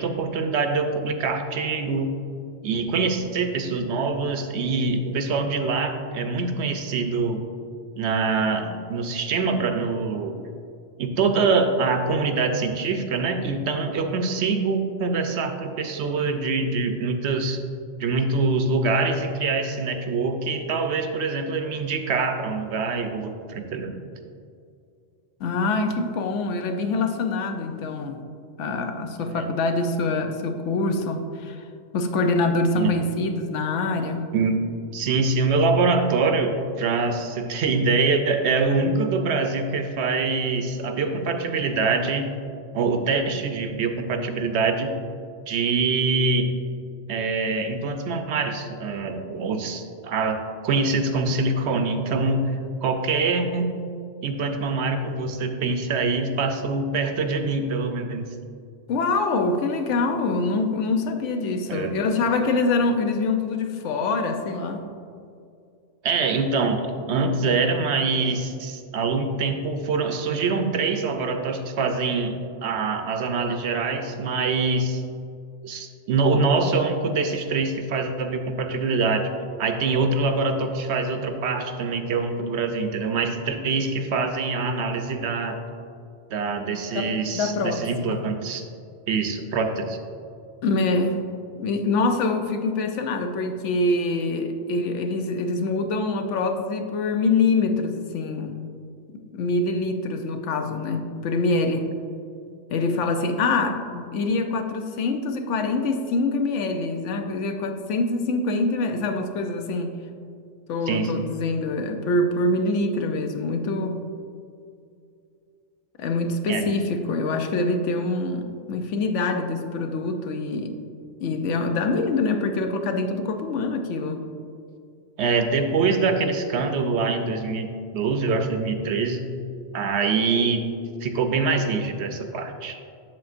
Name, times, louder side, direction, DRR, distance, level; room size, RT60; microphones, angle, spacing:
voice 1, 0.0-2.1 2.6-7.4 8.0-10.4 11.0-17.6 18.0-23.9 29.3-29.5 32.8-32.9 34.3-34.6 34.9-42.3 42.7-44.9 45.5-46.5 47.1-52.4 52.8-53.7 54.2-58.3 61.7-62.0 66.0-75.0 75.6-79.3 79.6-85.6 86.3-88.6 89.1-90.0 110.9-111.2 116.5-116.7 125.2-127.7 127.9-129.3 129.7-130.7 131.0-132.8, right 4 dB, 70° right, 6 dB, 0.9 m, -24 dB
voice 2, 25.4-28.2 28.6-31.6 31.9-34.2 58.9-64.8 86.9-88.2 90.6-91.3 91.6-98.7 99.3-101.9 102.7-109.9 110.7-114.0 116.0-120.7 121.2-124.2, left 3 dB, 80° left, 6 dB, 1.0 m, -25 dB
7.7 x 7.2 x 2.5 m, 2.4 s
omnidirectional pair, 1.2 m